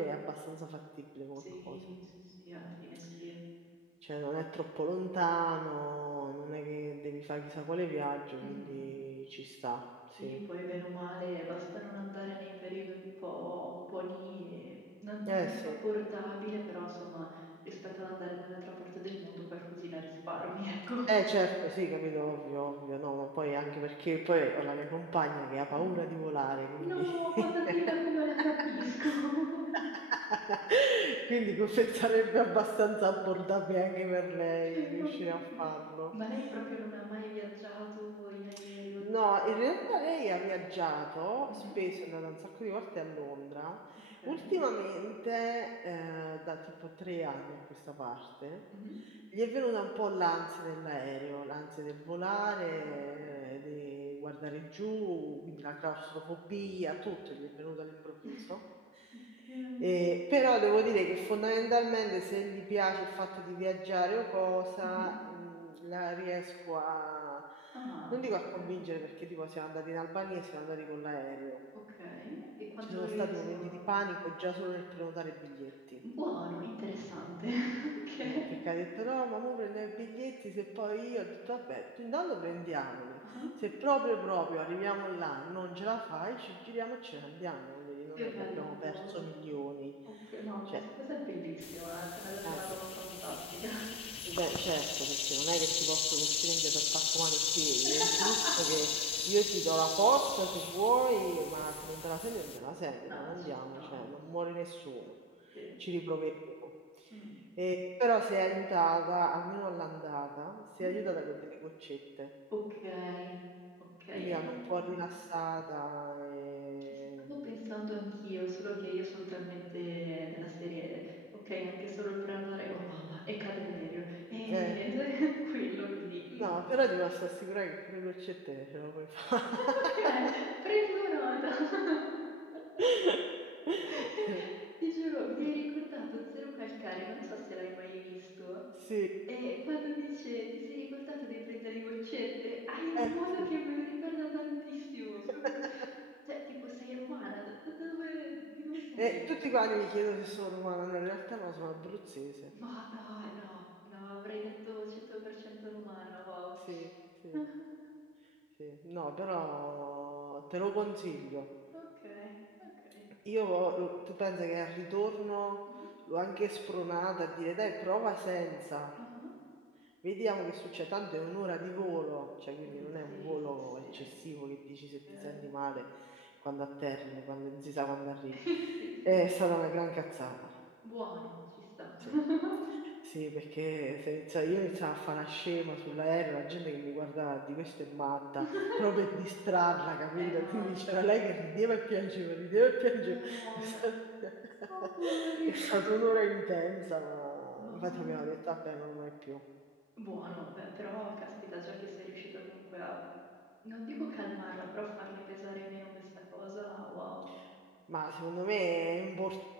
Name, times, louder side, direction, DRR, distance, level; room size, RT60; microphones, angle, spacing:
voice 1, 0.0-1.8 3.1-3.3 4.0-9.8 10.1-10.4 15.3-15.8 21.1-27.2 27.7-27.8 29.0-29.2 29.7-36.1 38.6-48.6 49.0-58.6 58.9-71.6 72.9-76.0 78.2-78.4 78.7-90.3 90.7-90.8 92.4-92.6 94.2-105.2 105.4-106.3 106.6-106.7 107.0-107.3 107.6-112.3 114.1-117.3 124.5-124.8 126.4-129.6 132.8-134.4 138.8-139.1 142.9-143.1 143.4-143.5 145.4-145.9 148.7-152.5 156.7-156.9 157.2-157.4 158.6-161.5 163.3-169.0 170.0-178.4 179.1-180.6 183.0-188.4 188.8-194.0 194.2-194.3 195.0-199.4 207.3-207.5 207.9-209.4, right 3 dB, 35° right, 5 dB, 0.5 m, -35 dB
voice 2, 1.4-3.4 8.4-8.8 10.2-21.1 25.8-25.9 26.8-29.8 34.7-35.1 36.1-39.5 41.5-41.8 44.2-44.5 48.7-49.0 52.8-53.6 58.2-58.5 59.1-59.2 59.5-59.8 64.8-65.1 67.7-68.1 68.6-68.7 71.9-72.5 72.8-73.9 76.0-78.5 83.2-83.5 88.1-89.5 90.1-90.8 91.1-93.9 97.8-98.6 103.1-103.5 103.7-104.0 105.5-105.8 107.1-107.4 110.8-110.9 112.5-113.3 114.0-114.9 116.9-121.2 121.4-126.5 129.6-132.1 132.5-132.6 133.8-134.5 134.8-138.6 139.3-145.6 146.3-149.2 152.5-156.9 157.3-157.9 161.7-163.0 165.8-165.9 169.0-169.3 172.6-173.4 173.8-174.0 175.1-175.4 178.3-179.2 180.8-182.6 188.4-188.8 190.2-190.7 193.0-193.9 194.7-195.6 197.6-198.3 200.0-203.0 203.6-207.2, equal, 15° right, -7 dB, 2.8 m, -39 dB
sound 1, 91.6-102.6, left 7 dB, 35° left, 0.5 m, -35 dB
22.0 x 7.5 x 2.7 m, 2.1 s
head